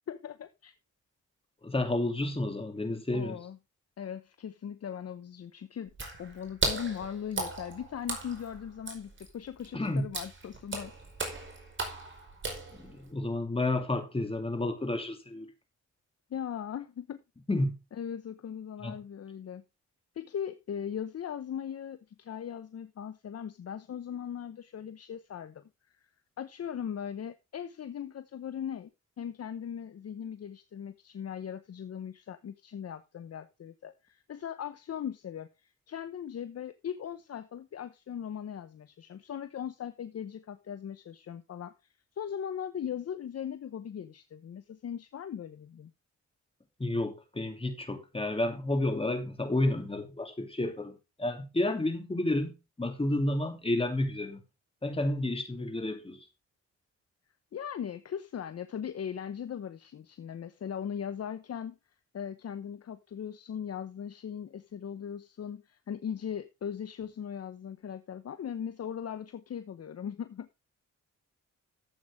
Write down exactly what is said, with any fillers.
Sen havuzcusun o zaman. Denizi O! sevmiyorsun. Evet, kesinlikle ben havuzcuyum. Çünkü o balıkların varlığı yeter. Bir tanesini gördüğüm zaman bitti. Koşa koşa çıkarım artık o sudan. O zaman bayağı farklıyız ya. Ben de balıkları aşırı seviyorum. Ya! Evet, o konudan harbi öyle. Peki, eee, yazı yazmayı, hikâye yazmayı falan sever misin? Ben son zamanlarda şöyle bir şeye sardım. Açıyorum böyle, en sevdiğim kategori ne? Hem kendimi, zihnimi geliştirmek için veya yaratıcılığımı yükseltmek için de yaptığım bir aktivite. Mesela aksiyon seviyorum. Kendimce böyle ilk on sayfalık bir aksiyon romanı yazmaya çalışıyorum. Sonraki on sayfayı gelecek hafta yazmaya çalışıyorum falan. Son zamanlarda yazı üzerine bir hobi geliştirdim. Mesela senin hiç var mı böyle bildiğin? Yok. Benim hiç yok. Yani ben hobi olarak mesela oyun oynarım. Başka bir şey yaparım. Yani genelde benim hobilerim bakıldığı zaman eğlenmek üzerine. Sen kendini geliştirmek üzere yapıyorsun. Yani kısmen ya tabii eğlence de var işin içinde. Mesela onu yazarken e, kendini kaptırıyorsun, yazdığın şeyin eseri oluyorsun. Hani iyice özleşiyorsun o yazdığın karakter falan. Ben mesela oralarda çok keyif alıyorum.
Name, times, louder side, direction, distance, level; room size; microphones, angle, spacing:
voice 1, 0.1-0.7 3.1-3.6 4.0-5.9 6.2-10.9 16.3-17.2 17.9-19.6 20.1-25.6 26.4-28.9 29.2-41.7 42.2-45.9 57.5-61.8 62.1-70.5, left 8 dB, 55° left, 0.9 m, -39 dB
voice 2, 1.6-3.4 9.7-10.1 12.7-15.5 17.5-17.7 18.8-19.0 46.8-54.4 54.8-56.3, left 1 dB, 20° left, 2.8 m, -31 dB
Water / Splash splatter, 5.9-13.1, right 3 dB, 40° right, 4.9 m, -37 dB
12.5 x 7.9 x 3.5 m
cardioid pair, 80°, 29 cm